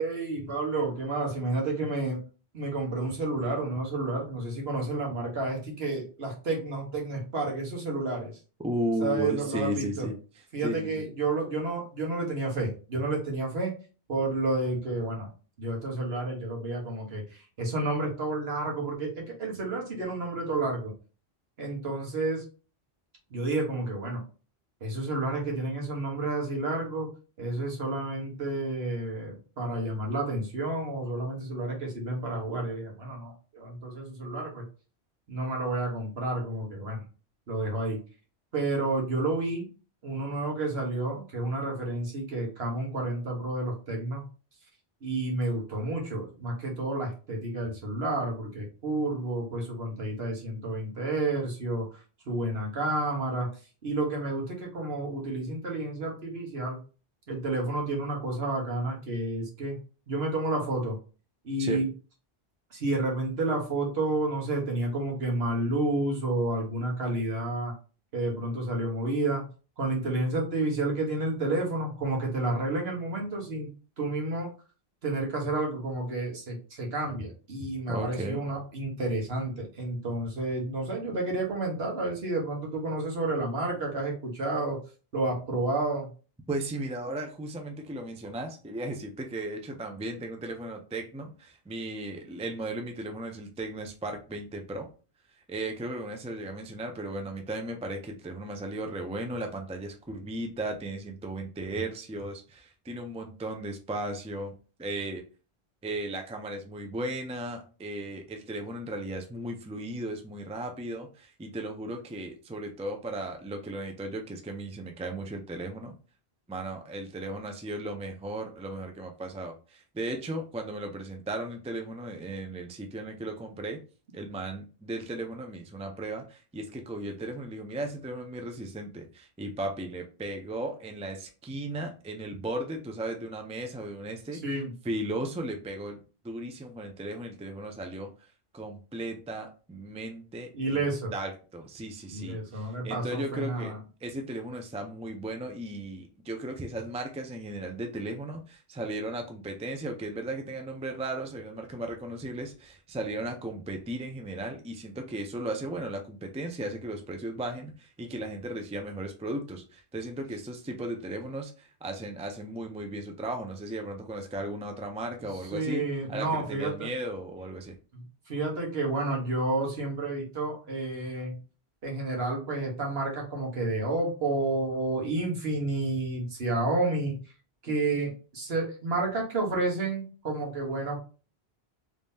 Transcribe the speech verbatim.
Hey, Pablo, ¿qué más? Imagínate que me, me compré un celular, un nuevo celular. No sé si conocen la marca este que las Tecno, Tecno Spark, esos celulares. ¿Sabes? Uy, ¿Lo, lo has sí, sí, visto? sí. Fíjate Sí, que yo, lo- yo, no, yo no le tenía fe. Yo no le tenía fe por lo de que, bueno, yo estos celulares, yo los veía como que esos nombres todos largos, porque es que el celular sí tiene un nombre todo largo. Entonces, yo dije como que, bueno, esos celulares que tienen esos nombres así largos, eso es solamente para llamar la atención o solamente celulares que sirven para jugar. Y dije, bueno, no, yo entonces esos celulares pues no me lo voy a comprar, como que bueno, lo dejo ahí. Pero yo lo vi, uno nuevo que salió, que es una referencia y que es Camon cuarenta Pro de los Tecno, y me gustó mucho, más que todo la estética del celular, porque es curvo, pues su pantallita de ciento veinte hercios, su buena cámara, y lo que me gusta es que como utiliza inteligencia artificial, el teléfono tiene una cosa bacana que es que yo me tomo la foto sí. y si de repente la foto, no sé, tenía como que más luz o alguna calidad que de pronto salió movida, con la inteligencia artificial que tiene el teléfono, como que te la arregla en el momento sin tú mismo tener que hacer algo, como que se, se cambia. Y me ha Ok. parecido una interesante. Entonces, no sé, yo te quería comentar, a ver si de pronto tú conoces sobre la marca, que has escuchado, lo has probado. Pues sí, mira, ahora justamente que lo mencionas, quería decirte que de hecho también tengo un teléfono Tecno. Mi, el modelo de mi teléfono es el Tecno Spark veinte Pro. Eh, creo que alguna vez se lo llegué a mencionar, pero bueno, a mí también me parece que el teléfono me ha salido re bueno. La pantalla es curvita, tiene ciento veinte hercios, tiene un montón de espacio. Eh, eh, la cámara es muy buena. Eh, el teléfono en realidad es muy fluido, es muy rápido. Y te lo juro que, sobre todo para lo que lo necesito yo, que es que a mí se me cae mucho el teléfono. Mano, el teléfono ha sido lo mejor, lo mejor que me ha pasado. De hecho, cuando me lo presentaron el teléfono en el sitio en el que lo compré, el man del teléfono me hizo una prueba y es que cogió el teléfono y dijo, mira, este teléfono es muy resistente. Y papi, le pegó en la esquina, en el borde, tú sabes, de una mesa o de un este, Sí. filoso, le pegó durísimo con el teléfono y el teléfono salió completamente Ileso. intacto. Sí, sí, sí. Ileso, no le Entonces pasó, yo fue creo que nada. ese teléfono está muy bueno y yo creo que esas marcas en general de teléfono salieron a competencia, aunque es verdad que tengan nombres raros, hay unas marcas más reconocibles, salieron a competir en general y siento que eso lo hace bueno, la competencia hace que los precios bajen y que la gente reciba mejores productos. Entonces siento que estos tipos de teléfonos hacen, hacen muy muy bien su trabajo. No sé si de pronto conozcas alguna otra marca o algo así Sí, a la que le no, tengas fíjate. miedo o algo así. Fíjate que, bueno, yo siempre he visto eh, en general, pues estas marcas como que de Oppo, Infinix, Xiaomi, que se, marcas que ofrecen como que buenos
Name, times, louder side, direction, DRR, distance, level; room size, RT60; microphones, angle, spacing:
voice 1, 0.0-2.2 2.5-8.4 9.0-10.1 10.5-13.7 14.1-15.3 15.6-20.9 21.6-22.4 23.3-24.2 24.8-27.1 27.4-34.6 35.3-37.0 37.5-38.0 38.5-39.7 40.0-44.2 45.0-52.0 52.3-53.5 53.8-56.8 57.3-59.8 60.1-61.0 61.4-61.9 62.7-67.7 68.1-69.4 69.8-73.7 74.0-74.5 75.0-84.8 85.1-86.1 134.3-134.7 140.5-141.1 142.1-143.8 165.5-166.9 167.9-171.4 171.8-177.2 177.6-181.0, right 2 dB, 75° right, 0 dB, 1.5 m, -30 dB
voice 2, 8.6-10.1 10.6-11.1 61.6-61.8 77.9-78.4 86.5-94.9 95.5-104.5 104.8-105.2 105.8-115.9 116.5-123.8 124.1-134.6 134.8-138.1 138.5-143.7 144.0-167.7 177.7-177.8, right 1 dB, 10° right, 4 dB, 0.3 m, -36 dB
3.6 x 3.3 x 2.7 m, 0.35 s
omnidirectional pair, 1.1 m